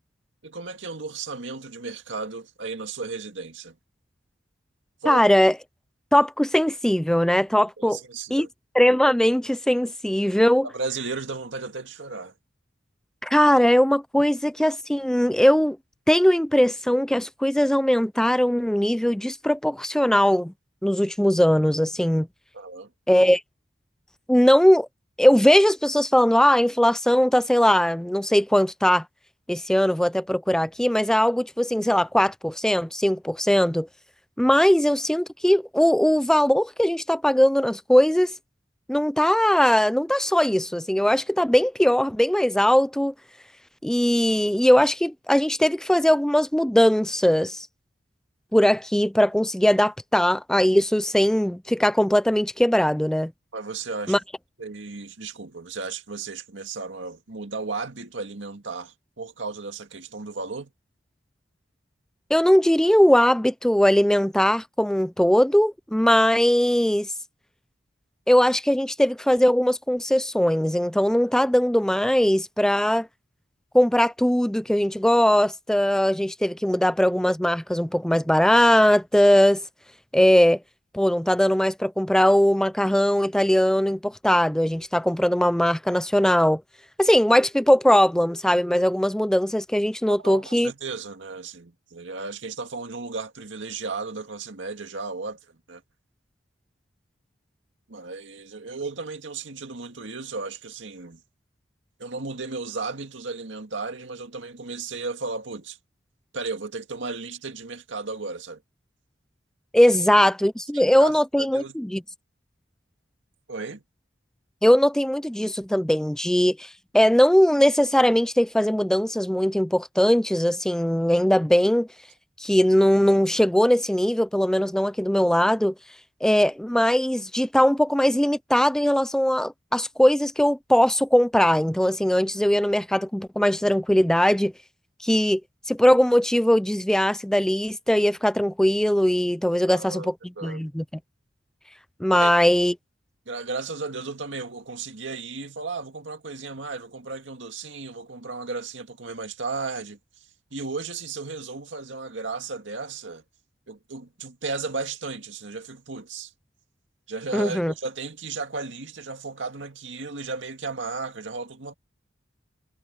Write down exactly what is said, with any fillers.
E como é que anda o orçamento de mercado aí na sua residência? Cara, tópico sensível, né? Bem Tópico sensível. extremamente sensível. A brasileiros dá vontade até de chorar. Cara, é uma coisa que, assim, eu tenho a impressão que as coisas aumentaram num nível desproporcional nos últimos anos, assim. Aham. Não, eu vejo as pessoas falando, ah, a inflação tá, sei lá, não sei quanto tá esse ano, vou até procurar aqui, mas é algo tipo assim, sei lá, quatro por cento, cinco por cento. Mas eu sinto que o, o valor que a gente tá pagando nas coisas não tá, não tá só isso, assim, eu acho que tá bem pior, bem mais alto, e, e eu acho que a gente teve que fazer algumas mudanças por aqui para conseguir adaptar a isso sem ficar completamente quebrado, né? Mas você acha que vocês, desculpa, você acha que vocês começaram a mudar o hábito alimentar por causa dessa questão do valor? Eu não diria o hábito alimentar como um todo, mas eu acho que a gente teve que fazer algumas concessões. Então, não tá dando mais para comprar tudo que a gente gosta. A gente teve que mudar para algumas marcas um pouco mais baratas. É, pô, não tá dando mais para comprar o macarrão italiano importado. A gente tá comprando uma marca nacional. Assim, white people problem, sabe? Mas algumas mudanças que a gente notou Com que certeza, né? Assim, acho que a gente está falando de um lugar privilegiado da classe média já, óbvio, né? Mas eu, eu também tenho sentido muito isso. Eu acho que assim, eu não mudei meus hábitos alimentares, mas eu também comecei a falar, putz, peraí, eu vou ter que ter uma lista de mercado agora, sabe? exato, isso E eu graças a notei muito Deus. disso. Oi? Eu notei muito disso também, de é, não necessariamente ter que fazer mudanças muito importantes, assim, ainda bem que não, não chegou nesse nível, pelo menos não aqui do meu lado, é, mas de estar um pouco mais limitado em relação a- às coisas que eu posso comprar. Então, assim, antes eu ia no mercado com um pouco mais de tranquilidade, que se por algum motivo eu desviasse da lista, ia ficar tranquilo e talvez eu gastasse um Aham, pouco de verdade. mais, né? É, Mas gra- graças a Deus eu também eu consegui aí falar, ah, vou comprar uma coisinha a mais, vou comprar aqui um docinho, vou comprar uma gracinha para comer mais tarde. E hoje, assim, se eu resolvo fazer uma graça dessa, eu, eu, tipo, pesa bastante, assim, eu já fico, putz, já, já, uhum. eu já tenho que ir já com a lista, já focado naquilo, e já meio que a marca, já rola tudo uma.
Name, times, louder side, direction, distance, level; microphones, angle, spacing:
voice 1, 0.4-3.8 5.0-5.2 7.8-8.5 10.6-12.3 14.2-14.3 22.5-22.9 53.5-54.2 54.6-60.7 90.2-95.4 95.7-95.8 97.9-101.2 102.0-105.8 106.3-108.6 110.7-111.8 113.5-113.8 139.7-140.1 140.4-140.6 142.1-142.5 143.3-150.0 150.5-153.2 153.7-156.3 157.1-161.7, right 4 dB, 90° right, 2.1 m, -34 dB
voice 2, 5.1-5.5 6.1-8.0 8.3-8.5 8.7-10.7 13.2-15.8 16.1-20.5 20.8-22.3 23.1-23.4 24.3-24.9 25.2-29.0 29.5-33.9 34.4-38.3 38.9-43.1 43.8-47.7 48.5-53.3 54.1-54.2 62.3-67.1 68.3-73.1 73.7-79.6 80.1-80.6 80.9-86.6 87.0-90.7 109.7-112.0 114.6-121.9 122.4-125.7 126.2-134.5 135.0-135.4 135.7-140.1 140.4-140.8 142.0-142.7 157.3-157.7, equal, 5° left, 0.3 m, -20 dB
head